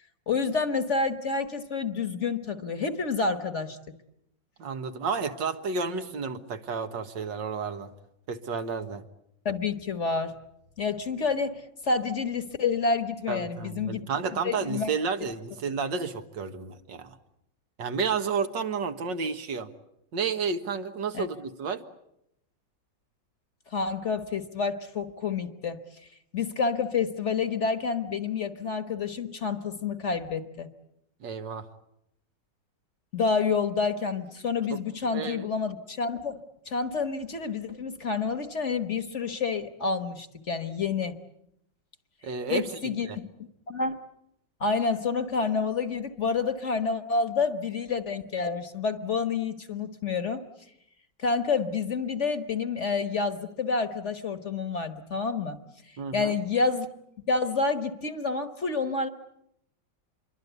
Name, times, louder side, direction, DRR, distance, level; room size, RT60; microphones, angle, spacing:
voice 1, 0.3-3.8 9.4-10.3 10.8-14.9 21.1-21.3 23.7-25.8 26.3-30.7 33.1-41.2 42.5-43.3 43.7-44.0 44.6-50.5 51.2-55.6 56.1-56.9 57.3-59.1, left 4 dB, 45° left, 10 dB, 1.4 m, -29 dB
voice 2, 4.6-7.9 8.3-9.0 13.3-17.2 17.8-19.7 20.1-21.8 31.2-31.7 34.7-34.8 35.1-35.5 42.2-42.8 43.0-43.2 56.0-56.3, right 5 dB, 75° right, 8 dB, 2.1 m, -31 dB
27.0 x 23.5 x 8.1 m, 0.79 s
omnidirectional pair, 2.0 m